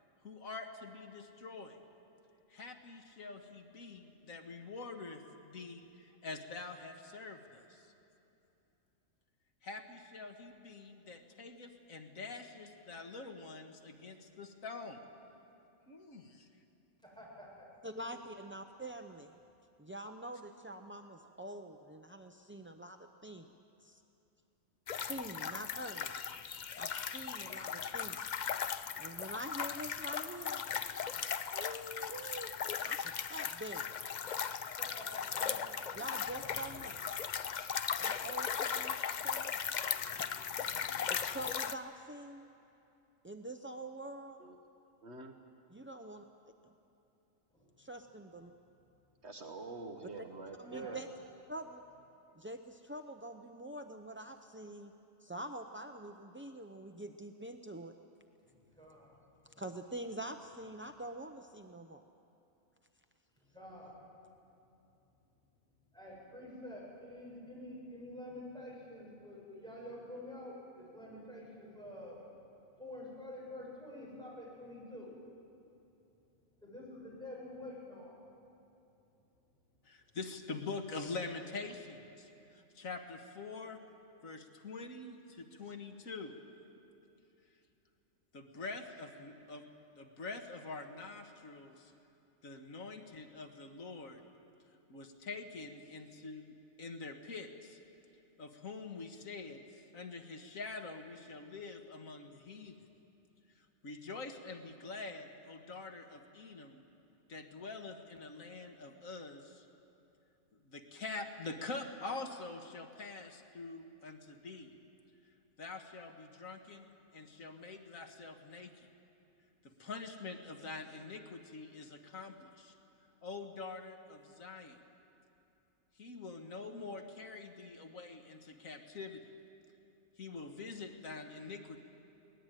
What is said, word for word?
who art to be destroyed. Happy shall he be that rewardeth thee as thou hast served us. Happy shall he be that taketh and dasheth thy little ones against the stone. Mm. The like in our family, y'all know that y'all mama's old and I done seen a lot of things. Seen, not heard. I've seen a lot of things. And when I hear this right here, I can cut y'all just don't know. The troubles I've seen in this old world, mm-hmm. you don't want to trust them, but that's an old head right there. Jacob's trouble, Jacob's trouble gonna be more than what I've seen. So I hope I don't even be here when we get deep into it. Because the things I've seen, I don't want to see no more. God. Hey, precept, give me, give me, give me Lamentations with, with Yayo Koyo. This Lamentations uh, four, starting verse twenty, stop at twenty-two. Because this is the devil we're waiting on. This is the book of Lamentations, chapter four, verse twenty to twenty-two. The breath of, of the breath of our nostrils, the anointed of the Lord, was taken into in their pits, of whom we said, under his shadow we shall live among the heathen. Rejoice and be glad, O daughter of Edom, that dwelleth in the land of Uz. The cap, the cup also shall pass through unto thee. Thou shalt be drunken, and shall make thyself naked. The punishment of thine iniquity is accomplished, O daughter of Zion. He will no more carry thee away into captivity. He will visit thine iniquity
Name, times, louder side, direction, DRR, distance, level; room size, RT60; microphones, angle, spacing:
voice 1, 0.2-1.8 2.5-7.9 9.6-15.0 15.9-16.5 79.8-83.8 84.2-86.3 88.3-89.6 90.0-91.9 92.4-94.2 94.9-97.8 98.4-102.8 103.6-106.8 107.3-109.7 110.6-114.7 115.6-118.7 119.6-122.7 123.2-124.8 126.0-129.2 130.2-131.8, left 3 dB, 85° left, 5 dB, 1.8 m, -45 dB
voice 2, 17.0-17.7 34.7-36.0 36.5-36.7 47.5-47.7 50.6-51.0 58.4-59.2 63.4-64.0 65.9-72.2 72.8-75.2 76.6-78.2, left 1 dB, 5° left, -5 dB, 7.7 m, -48 dB
voice 3, 17.8-19.3 19.8-23.5 23.8-24.0 24.9-26.1 26.8-28.5 29.0-30.6 31.5-32.5 32.8-33.9 35.9-37.0 38.0-39.5 41.1-42.5 43.2-44.4 45.7-46.3 46.6-46.7 47.8-48.5 50.2-50.3 50.6-51.1 51.5-51.8 52.3-54.9 55.2-57.9 59.4-62.0, right 1 dB, 15° right, 5 dB, 0.4 m, -45 dB
sound 1, 24.9-41.7, left 7 dB, 50° left, 0.6 m, -38 dB
voice 4, 45.0-45.4 49.2-51.0, right 3 dB, 55° right, 4 dB, 1.5 m, -45 dB
23.0 x 19.0 x 9.1 m, 2.8 s
omnidirectional pair, 1.4 m